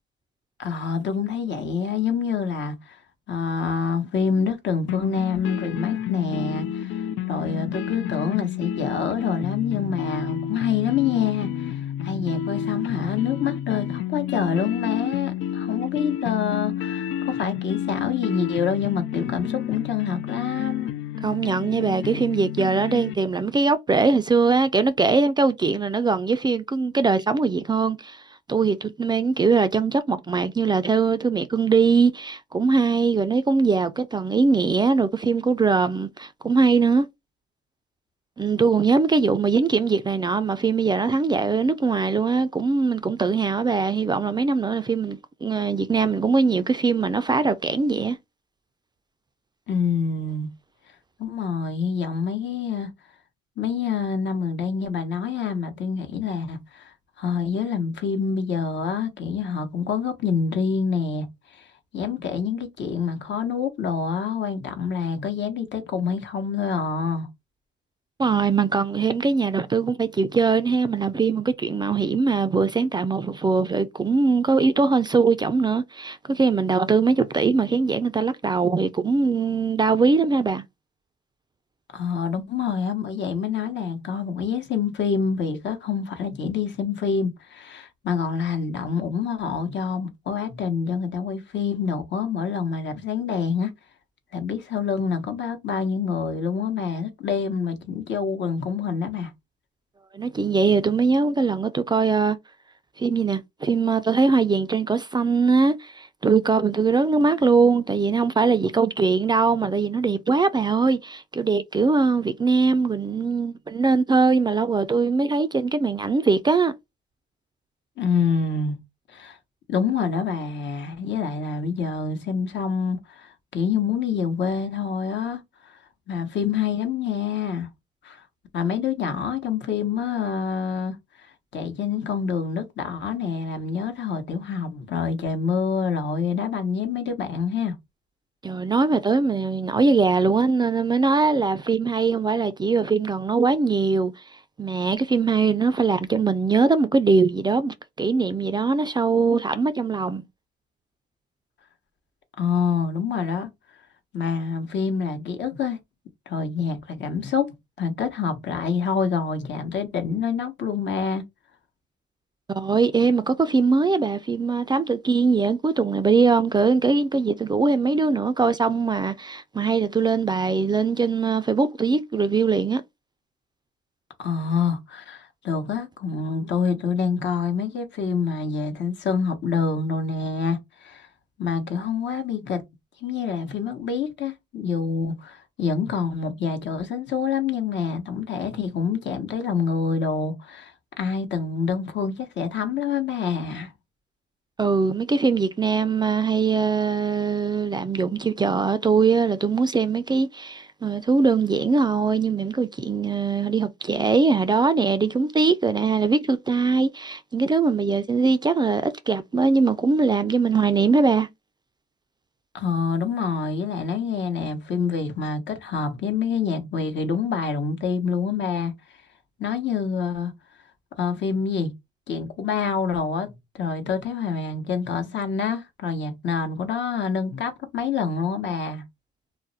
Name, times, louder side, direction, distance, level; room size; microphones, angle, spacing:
voice 1, 0.6-3.0 3.3-20.9 49.7-50.5 51.2-52.9 53.6-61.3 61.5-61.7 61.9-67.3 81.9-93.7 94.3-99.3 118.0-118.8 119.1-119.4 119.7-125.8 126.1-127.7 128.0-128.2 128.5-131.0 131.5-137.8 152.4-153.5 154.1-155.8 156.3-157.5 157.8-161.2 174.2-181.1 181.4-182.6 183.0-193.7 212.5-218.7 219.4-220.3 221.0-221.7 222.1-223.3 223.6-228.8, left 6 dB, 65° left, 0.9 m, -26 dB
sound 1, 4.9-23.1, left 10 dB, 80° left, 0.4 m, -30 dB
voice 2, 21.2-28.2 28.5-37.1 38.4-48.2 68.2-80.6 100.1-102.4 103.0-116.7 138.4-150.2 162.5-172.8 194.6-211.3, right 4 dB, 20° right, 0.3 m, -21 dB
2.4 x 2.0 x 3.9 m
cardioid pair, 90°, 20 cm